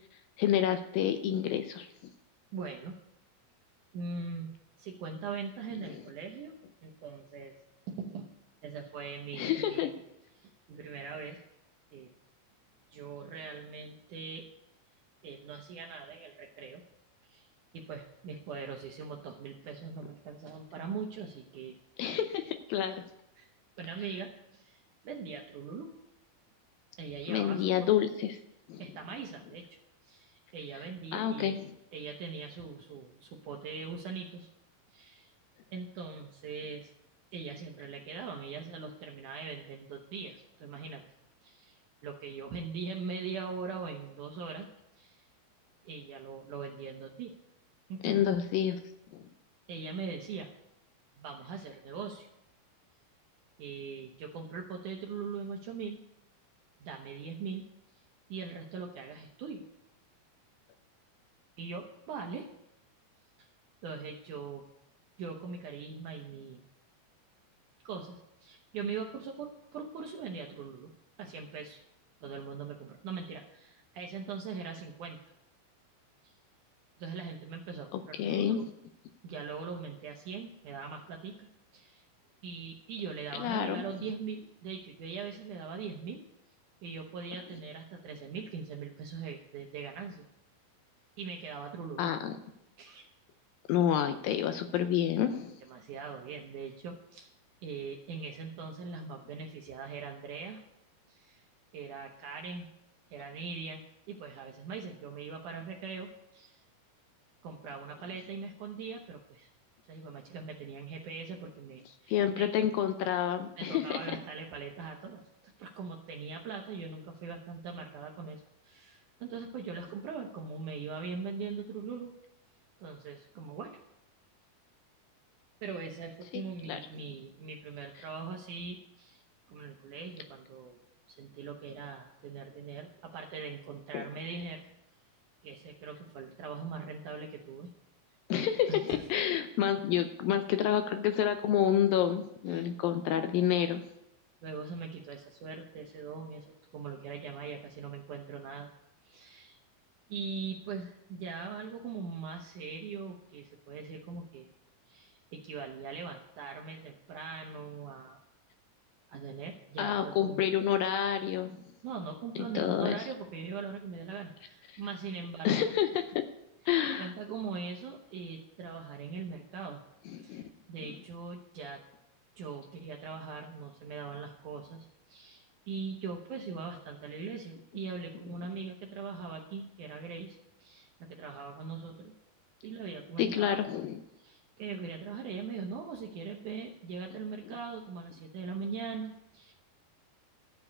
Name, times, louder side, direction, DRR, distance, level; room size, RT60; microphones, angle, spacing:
voice 1, 0.4-1.9 5.9-6.0 9.4-9.9 22.0-23.0 27.3-28.4 28.7-28.8 31.1-31.7 48.0-48.8 49.1-49.2 77.9-78.6 83.4-83.8 92.0-92.4 93.7-95.5 112.1-114.0 126.3-126.4 126.7-126.8 133.9-134.1 138.3-143.8 159.8-161.6 162.6-163.0 165.4-166.2 166.7-167.1 170.1-170.4 183.2-184.0, left 10 dB, 80° left, 8 dB, 2.2 m, -29 dB
voice 2, 2.5-3.0 3.9-4.5 4.8-6.5 6.8-7.5 7.9-8.3 8.6-9.9 10.4-11.4 11.9-12.1 12.9-14.5 15.2-16.8 17.3-17.5 17.7-21.7 23.4-23.5 23.8-26.0 27.0-27.9 28.8-29.8 30.0-31.5 31.9-34.5 34.9-35.3 35.7-36.9 37.3-41.0 41.4-44.7 45.0-45.3 45.8-47.3 47.9-48.3 49.7-50.5 51.2-52.3 53.6-56.0 56.8-57.7 58.3-59.7 61.6-62.5 63.4-63.5 63.8-64.6 65.2-66.6 67.8-70.9 71.2-71.8 72.2-75.2 76.2-76.4 77.0-78.7 79.2-81.5 81.7-82.0 82.4-86.2 86.8-90.3 91.2-92.1 92.8-93.1 95.6-97.3 97.6-100.6 101.1-101.5 101.7-102.7 103.1-106.6 107.4-109.5 109.9-112.5 113.6-115.3 115.6-122.1 122.8-123.8 125.6-129.2 129.5-130.8 131.1-134.6 135.4-137.7 138.7-139.1 142.5-142.7 144.4-148.7 149.0-149.6 150.1-154.5 154.9-158.2 159.1-160.4 161.8-165.6 167.0-169.8 170.1-171.8 172.4-182.1 182.6-183.6 184.2-189.5, right 5 dB, 75° right, 2 dB, 1.9 m, -41 dB
13.0 x 4.7 x 8.4 m, 0.82 s
omnidirectional pair, 4.5 m